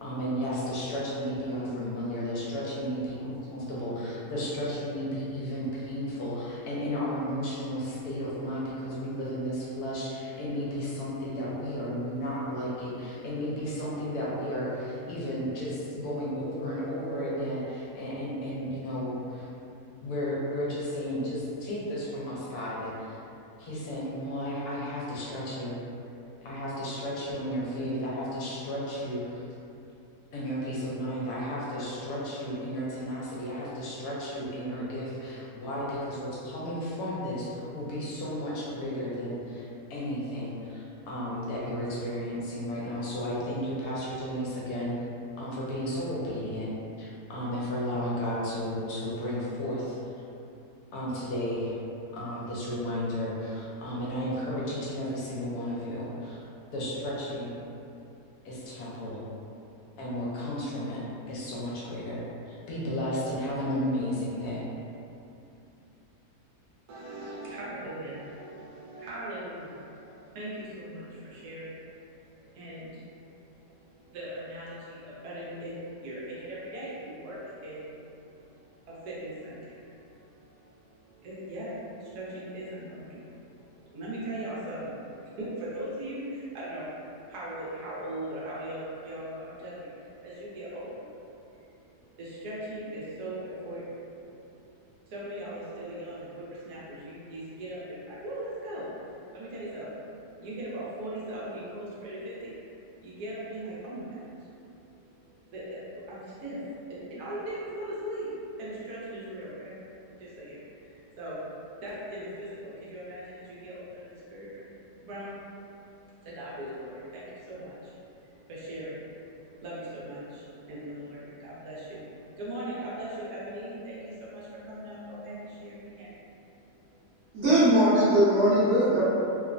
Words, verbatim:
Um, and yes, the stretching may be unfamiliar, the stretching may be uncomfortable, the stretching may be even painful. And in our emotional state of mind, because we live in this flesh, it may be something that we are not liking. It may be something that we are even just going over and over again. And, and, and you know, we're, we're just saying, just take this from us, God. And he's saying, no, I, I have to stretch you. I have to stretch you in your faith. I have to stretch you in your peace of mind. I have to stretch you in your tenacity. I have to stretch you in your gift. Why? Because what's coming from this will be so much bigger than anything um, that you're experiencing right now. So I thank you, Pastor Denise, again, um, for being so obedient um, and for allowing God to, to bring forth um, today um, this reminder. Um, and I encourage each and every single one of you, the stretching is temporal, and what comes from it is so much greater. Be blessed and have an amazing day. Hallelujah. Hallelujah. Thank you so much for sharing. And the analogy of, and, and you're in it every day. You work in a fitness center. It, yeah, stretching is uncomfortable. Let me tell y'all something. For those of you, I don't know how how old or how young y'all are, I'm telling you, as you get older, the stretching is so important. Some of y'all are still young and whippersnappers. You just get up and be like, "Whoa, let's go." Let me tell you something. You hit about forty something, you close to ready fifty. You get up and you're like, "Oh my gosh, the, uh, I'm stiff," and, and all you did was go to sleep. And the stretching is real, okay? Just saying. So that's in the physical. Can you imagine as you get older in the spirit realm? To God be the glory. Thank you so much for sharing. Love you so much in the Lord. God bless you. Good morning. God bless you, Ebony. Thank you so much for coming up. Go ahead and share if you can. Good morning. Good morning. Good,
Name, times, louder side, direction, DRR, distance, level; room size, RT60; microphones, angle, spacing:
voice 1, 0.0-19.5 20.0-23.2 23.6-25.8 26.4-29.4 30.3-44.9 45.4-46.7 47.0-50.0 50.9-51.7 52.1-56.4 56.7-57.6 58.4-59.2 60.0-64.6, equal, 75° left, -6 dB, 1.1 m, -33 dB
voice 2, 66.9-100.0 100.3-108.3 108.6-109.8 110.1-127.4, right 1 dB, 75° right, -8 dB, 1.2 m, -40 dB
voice 3, 127.3-129.0, right 1 dB, 50° right, -13 dB, 1.1 m, -20 dB
3.0 x 2.0 x 2.4 m, 2.7 s
omnidirectional pair, 1.7 m